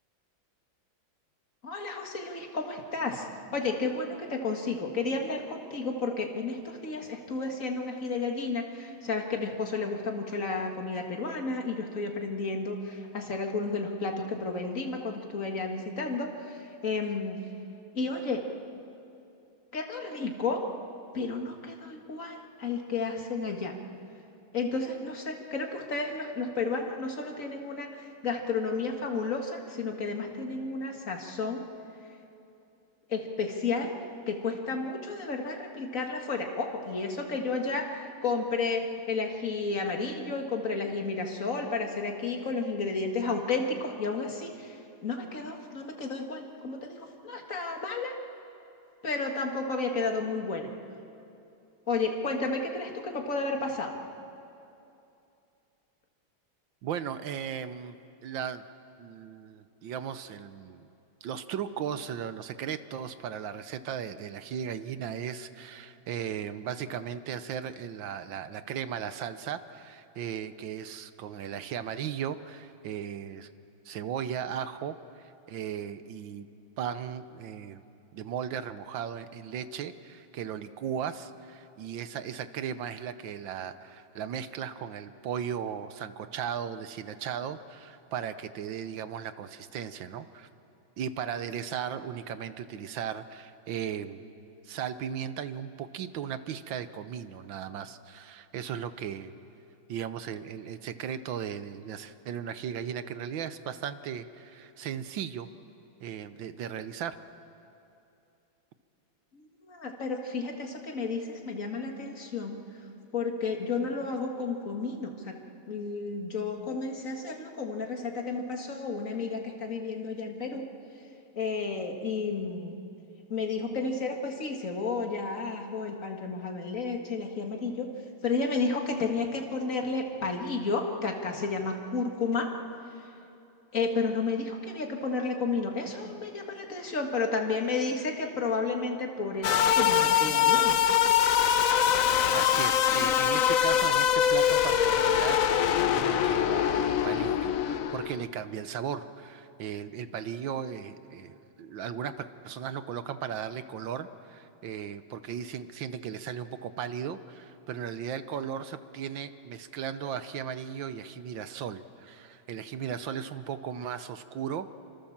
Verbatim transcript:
Hola José Luis, ¿cómo estás? Oye, qué bueno que te consigo. Quería hablar contigo porque en estos días estuve haciendo un ají de gallina. Sabes que a mi esposo le gusta mucho la comida peruana y yo estoy aprendiendo a hacer algunos de los platos que probé en Lima cuando estuve allá visitando. Em, y oye, quedó rico, pero no quedó igual al que hacen allá. Entonces, no sé, creo que ustedes los, los peruanos no solo tienen una gastronomía fabulosa, sino que además tienen una sazón especial que cuesta mucho de verdad replicarla afuera. Ojo, y eso que yo ya compré el ají amarillo y compré el ají Mirasol para hacer aquí con los ingredientes auténticos y aún así no me quedó, no me quedó igual. Como te digo, no estaba mala, pero tampoco había quedado muy buena. Oye, cuéntame qué crees tú que me puede haber pasado. Bueno, em, la, mm, digamos, el- los trucos, lo- los secretos para la receta de, del ají de gallina es eh, básicamente hacer eh, la, la- la crema, la salsa, eh, que es con el ají amarillo, eh, cebolla, ajo eh, y pan eh, de molde remojado en, en leche, que lo licúas y esa, esa crema es la que la la mezclas con el pollo sancochado, deshilachado, para que te dé, digamos, la consistencia, ¿no? Y para aderezar, únicamente utilizar eh, sal, pimienta y un poquito, una pizca de comino, nada más. Eso es lo que, digamos, el, el- el secreto de, de hacer una ají de gallina, que en realidad es bastante sencillo eh, de, de realizar. Ah, pero fíjate, eso que me dices me llama la atención porque yo no lo hago con comino. O sea, mm, yo comencé a hacerlo con una receta que me pasó una amiga que está viviendo allá en Perú eh, y mm, me dijo que lo hiciera, pues sí, cebolla, ajo, el pan remojado en leche, el ají amarillo, pero ella me dijo que tenía que ponerle palillo, que acá se llama cúrcuma, eh, pero no me dijo que había que ponerle comino. Eso me llama la atención, pero también me dice que probablemente por eso es que no me queda bien. Así es. Eh, en este caso, en este plato en particular, tiene que ir el palillo, porque le cambia el sabor. El, el palillo, eh, eh, algunas personas lo colocan para darle color, eh, porque dicen, sienten que le sale un poco pálido, pero en realidad el color se obtiene mezclando ají amarillo y ají mirasol. El ají mirasol es un poco más oscuro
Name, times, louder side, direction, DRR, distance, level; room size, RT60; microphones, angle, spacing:
voice 1, 1.6-17.4 17.9-18.5 19.7-20.7 21.1-23.8 24.5-31.6 33.1-34.0 34.3-48.2 49.0-50.7 51.9-53.9 109.3-112.6 113.1-115.3 115.7-120.7 121.4-122.8 123.3-127.9 128.2-132.5 133.7-140.8, left 4 dB, 40° left, 2 dB, 2.3 m, -32 dB
voice 2, 56.8-57.9 58.2-58.6 59.0-60.9 61.2-73.5 73.8-74.9 75.5-76.5 76.8-77.8 78.1-90.5 91.0-94.2 94.6-99.3 99.9-105.5 106.0-107.2 142.3-144.8 145.0-152.1 152.4-164.7, right 8 dB, 70° right, 12 dB, 1.6 m, -36 dB
sound 1, 139.4-148.2, left 9 dB, 65° left, 0.8 m, -23 dB
26.5 x 25.5 x 7.3 m, 2.7 s
omnidirectional pair, 2.2 m